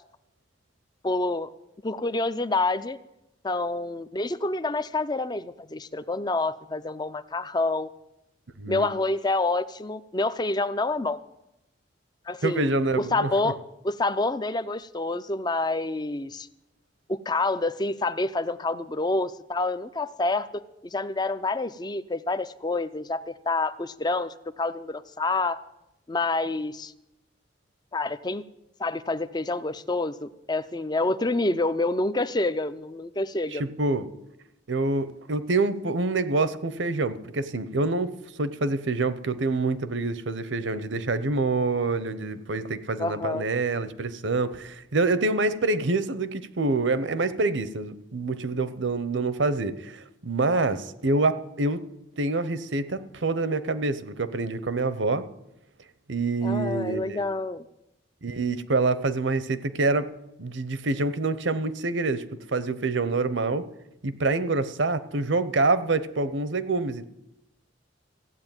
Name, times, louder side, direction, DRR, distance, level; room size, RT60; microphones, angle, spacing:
voice 1, 1.0-1.5 1.8-3.0 3.4-7.9 8.7-11.2 12.3-13.6 13.8-16.5 17.1-25.6 26.1-26.9 27.9-28.4 28.8-33.6 43.0-43.5 56.4-57.7, left 2 dB, 20° left, 14 dB, 0.5 m, -28 dB
voice 2, 12.4-13.5 33.5-34.1 34.7-38.1 38.4-51.9 52.2-55.3 56.1-57.2 58.2-60.1 60.4-63.7 64.0-67.1, right 3 dB, 70° right, 14 dB, 0.9 m, -26 dB
15.0 x 8.7 x 9.0 m, 0.87 s
head